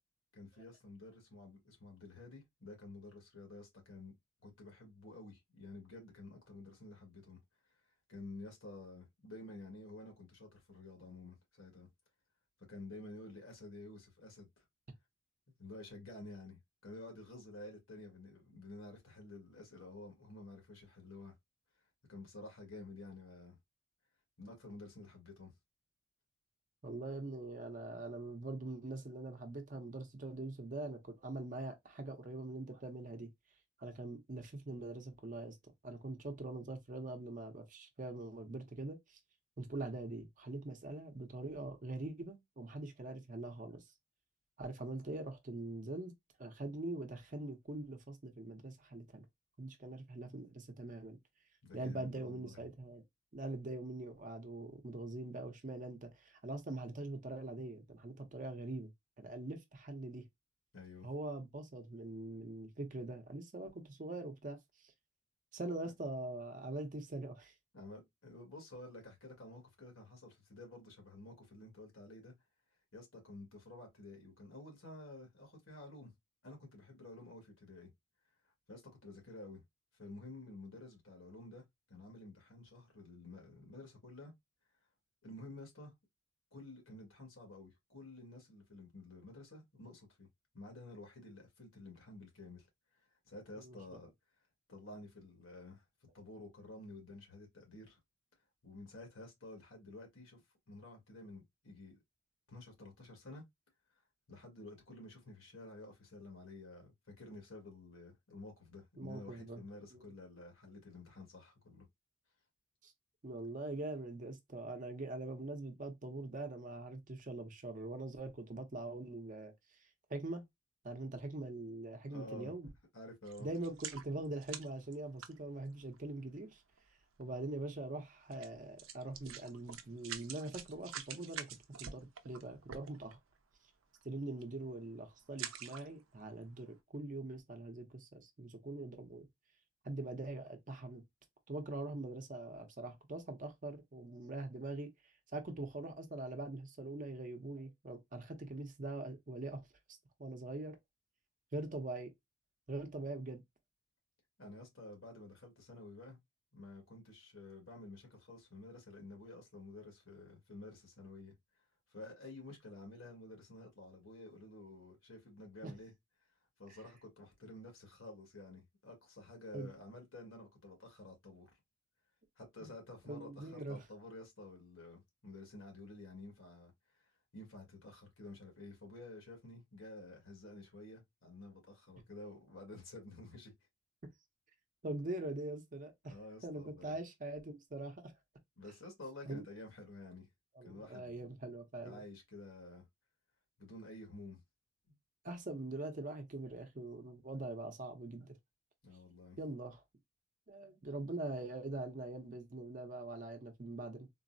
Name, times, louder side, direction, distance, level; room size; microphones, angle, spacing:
voice 1, 0.3-4.1 4.4-7.4 8.1-11.9 12.7-14.6 15.6-21.3 22.1-23.6 24.4-25.5 51.6-52.6 60.7-61.1 67.7-72.3 72.9-76.1 76.4-77.9 78.7-79.6 79.9-84.3 85.2-85.9 86.5-90.3 90.5-92.7 93.2-94.1 94.7-95.8 96.1-98.0 98.6-100.4 100.7-102.0 102.5-103.4 104.3-111.9 122.1-123.5 154.4-156.2 156.5-161.3 161.9-165.9 166.6-171.5 172.4-176.7 177.0-177.1 177.3-183.5 186.0-187.0 188.6-190.3 190.6-191.1 191.8-192.9 193.6-194.4 194.9-195.0 198.8-199.4, left 2 dB, 85° left, 1.6 m, -51 dB
voice 2, 26.8-33.3 33.8-35.6 35.8-39.2 39.6-43.8 44.6-46.1 46.4-49.2 49.6-51.2 51.7-53.0 53.3-58.9 59.2-60.3 61.0-64.9 65.5-67.5 93.6-93.8 109.0-109.6 109.9-110.0 112.8-112.9 113.2-119.5 120.1-120.4 120.8-122.7 123.4-126.6 127.2-133.2 134.0-139.3 139.8-141.0 141.5-144.9 145.3-149.7 150.2-150.8 151.5-152.1 152.7-153.4 165.6-165.7 169.5-169.7 172.6-172.7 173.0-173.8 184.8-186.2 186.4-188.1 189.3-189.4 190.6-192.0 195.2-198.4 199.4-199.8 200.5-204.1, right 2 dB, 40° right, 0.6 m, -43 dB
sound 1, 123.3-126.0 126.8-126.9 127.2-127.3 128.3-128.5 128.8-133.3 133.8-134.0 134.3-134.7 135.2-136.2 136.6-136.7, right 8 dB, 85° right, 0.5 m, -47 dB
3.8 x 2.0 x 2.6 m
head